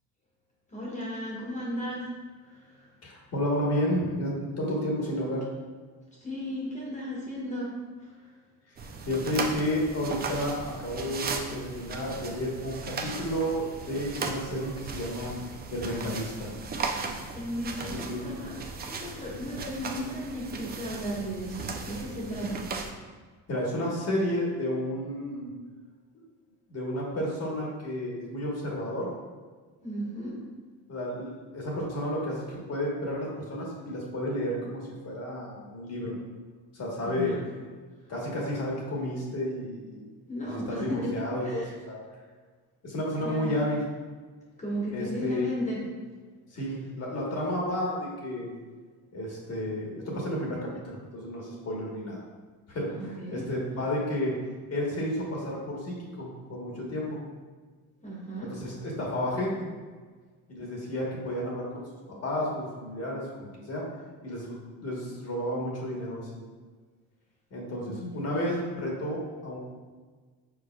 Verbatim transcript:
Hola, ¿cómo andás? Hola, hola, bien. Ya tanto tiempo sin hablar. Sí, ¿qué andas haciendo? Fíjate que ahorita acabo de terminar de ver un capítulo de una serie que se llama El Mentalista. El mentalista, no, no, lo- nunca había escuchado hablar de eso. ¿De qué se trata? Mira, es una serie de un de una persona que es muy observador. Ujú. O sea, l- esa persona lo que hace es que puede ver a las personas y las puede leer como si fuera un libro. O sea, sabe, Ajá. casi casi sabe qué comiste y, y si No, estás divorciado y todo eso. O sea, es una persona muy claro, hábil. como que te lee la Este, mente. sí, la, la trama va de que, este, esto pasa en el primer capítulo, entonces no es spoiler ni nada, pero Ok, este, va de que él se hizo pasar por psíquico por mucho tiempo, ajá. entonces estafaba gente y les decía que podían hablar con sus papás o con sus familiares o con quien sea y les, les robaba mucho dinero así. Entonces, una Mm, vez retó a un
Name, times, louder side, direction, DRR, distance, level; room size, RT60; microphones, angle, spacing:
voice 1, 0.7-2.1 2.4-2.9 6.2-7.7 8.0-8.3 17.3-22.6 29.8-30.4 37.0-37.3 40.3-41.1 41.4-41.7 43.2-43.5 44.6-45.8 52.9-53.5 58.0-58.5 67.9-68.2, equal, 20° left, -5 dB, 1.1 m, -35 dB
voice 2, 3.0-5.4 9.1-15.3 15.7-16.5 17.8-18.3 23.5-25.5 26.7-29.1 30.9-32.4 32.7-36.1 36.7-37.4 38.1-40.0 40.5-42.0 42.8-43.8 44.9-45.5 46.5-48.5 49.1-52.2 52.7-54.3 54.7-57.2 58.4-59.7 60.5-61.8 62.2-63.8 64.2-66.2 67.5-69.6, left 1 dB, 40° left, -3 dB, 1.2 m, -31 dB
sound 1, 8.8-22.9, right 4 dB, 25° right, 0.4 m, -37 dB
4.7 x 4.7 x 2.2 m, 1.4 s
cardioid pair, 115°, 38 cm